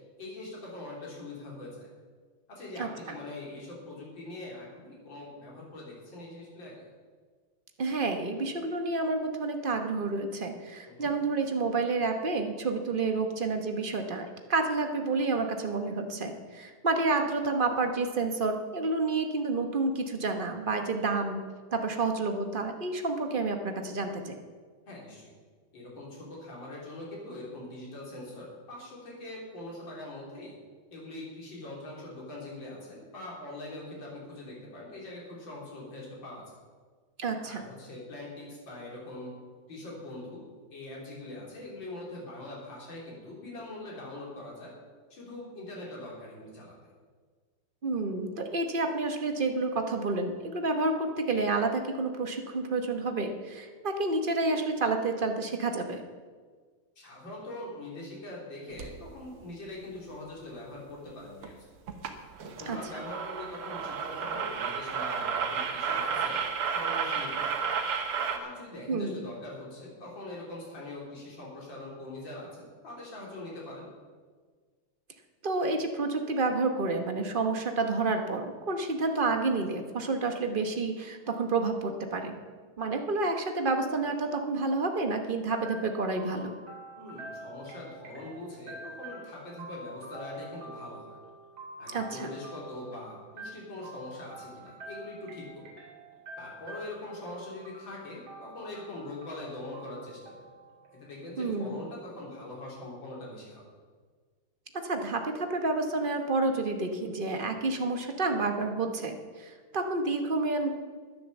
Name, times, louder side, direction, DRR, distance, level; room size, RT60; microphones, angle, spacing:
voice 1, 0.0-1.9 2.5-6.9 10.9-11.1 24.9-25.3 25.7-30.6 30.9-36.5 37.4-39.3 39.7-40.4 40.7-44.7 45.1-46.9 57.0-61.6 62.4-66.4 66.7-67.6 68.3-73.9 87.0-91.2 91.8-95.6 96.4-100.5 100.9-103.6, left 2 dB, 60° left, -3 dB, 4.3 m, -42 dB
voice 2, 7.8-21.4 21.7-24.4 37.2-37.6 47.8-56.0 62.7-63.0 68.9-69.3 75.4-82.4 82.8-86.5 91.9-92.3 101.4-101.8 104.8-110.8, right 3 dB, 35° right, 5 dB, 0.8 m, -29 dB
sound 1, 58.8-59.0 61.4-61.5 61.9-62.1 62.4-68.4, right 6 dB, 80° right, 2.0 m, -32 dB
Hamborger Veermaster, 85.6-101.4, right 1 dB, 60° right, 3.1 m, -47 dB
11.0 x 10.0 x 7.1 m, 1.5 s
omnidirectional pair, 2.4 m